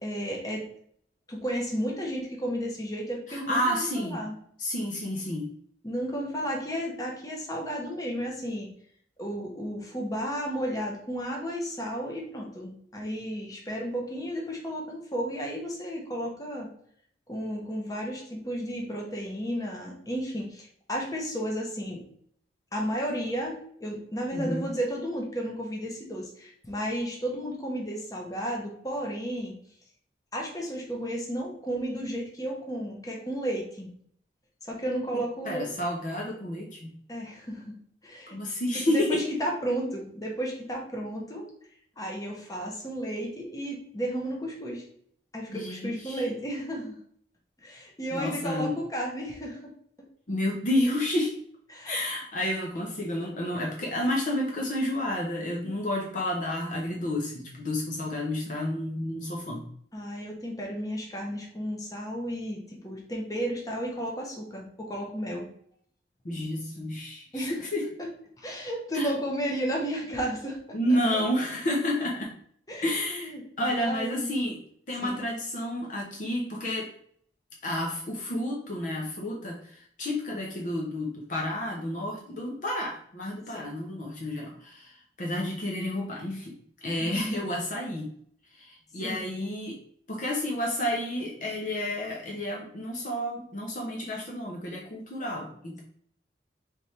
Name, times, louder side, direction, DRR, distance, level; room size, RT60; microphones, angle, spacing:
voice 1, 0.0-0.6 1.3-4.3 5.8-8.7 9.2-16.7 17.3-22.0 22.7-29.5 30.3-33.9 34.6-35.7 37.1-37.7 38.0-38.4 38.7-41.5 42.0-44.8 45.3-47.0 47.6-49.7 51.7-52.0 59.9-65.5 67.3-67.6 68.0-68.1 68.4-70.8 71.1-71.2 72.7-74.3 75.0-75.2 83.5-83.7 87.0-87.4 89.0-89.2, equal, 20° left, -1 dB, 1.0 m, -33 dB
voice 2, 3.3-4.2 4.6-5.5 24.3-24.7 35.1-37.0 38.3-39.3 45.5-46.2 48.1-48.8 50.3-51.3 51.8-59.7 66.2-67.9 68.9-69.1 70.7-72.3 72.8-76.9 77.6-88.1 88.5-89.8 90.1-95.8, left 1 dB, 45° left, -1 dB, 0.7 m, -30 dB
3.4 x 3.3 x 4.2 m, 0.63 s
head